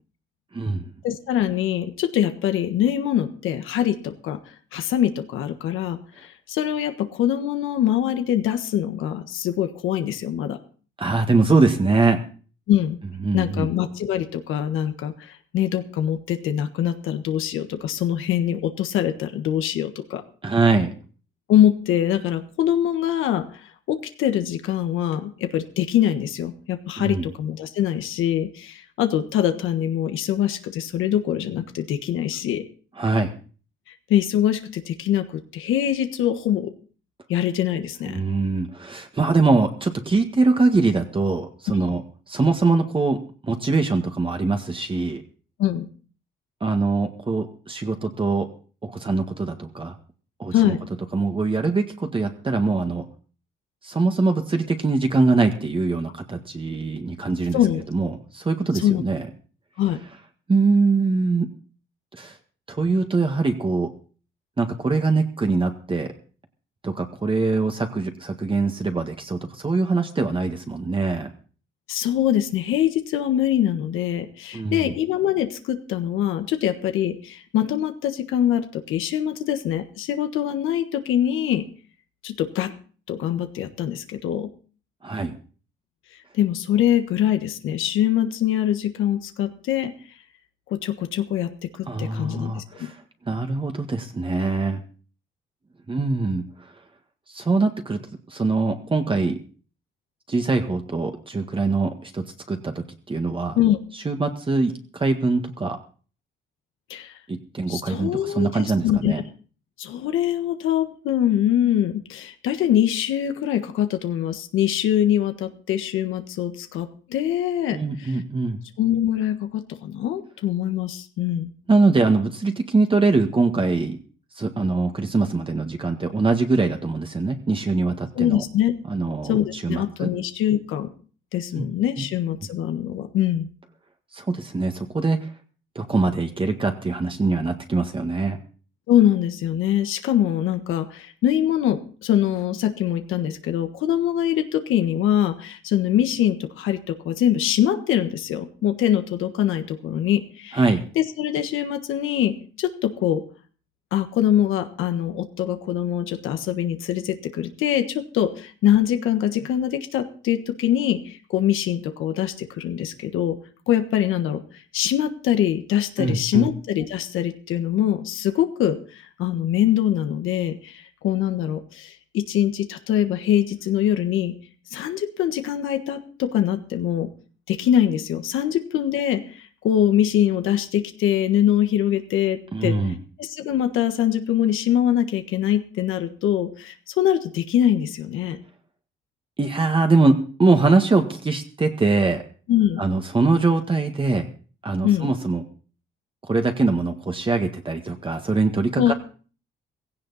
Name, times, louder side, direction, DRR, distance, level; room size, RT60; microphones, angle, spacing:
voice 1, 0.5-0.9 11.0-12.2 13.2-13.7 20.4-20.9 27.0-27.3 33.0-33.4 38.0-42.0 42.3-45.2 46.6-48.5 48.8-50.0 50.4-50.8 51.1-53.1 53.8-57.6 57.9-59.3 60.5-61.5 62.1-62.4 62.7-63.9 64.6-66.1 66.8-71.3 74.5-74.9 85.0-85.3 91.9-94.8 95.9-96.7 97.3-98.0 98.3-99.4 100.3-103.6 103.9-105.8 107.3-109.2 117.7-118.6 121.7-124.0 124.4-128.4 128.9-130.1 131.5-131.7 132.0-132.1 134.1-135.3 135.8-138.4 150.5-150.8 166.0-166.5 182.5-183.0 189.4-192.2 192.8-194.3 194.6-195.4 196.3-198.9, right 3 dB, 25° right, 5 dB, 1.7 m, -23 dB
voice 2, 1.0-4.4 4.7-10.6 12.7-13.0 13.3-20.2 21.5-32.6 34.1-36.7 37.3-38.2 45.6-45.9 50.5-50.8 57.5-57.8 58.8-59.0 59.8-60.0 71.9-81.6 82.2-82.7 83.1-84.5 86.3-89.9 90.7-92.9 103.6-103.8 106.9-107.1 107.7-109.2 109.8-118.1 118.8-121.5 128.2-128.8 129.3-130.9 131.3-133.5 138.9-150.6 150.9-153.2 153.9-163.4 163.7-174.3 174.7-177.1 177.5-182.8 183.2-188.4 192.5-192.8 194.8-195.1 198.8-198.9, left 11 dB, 85° left, 7 dB, 1.5 m, -23 dB
16.5 x 15.5 x 4.1 m, 0.40 s
cardioid pair, 90°, 20 cm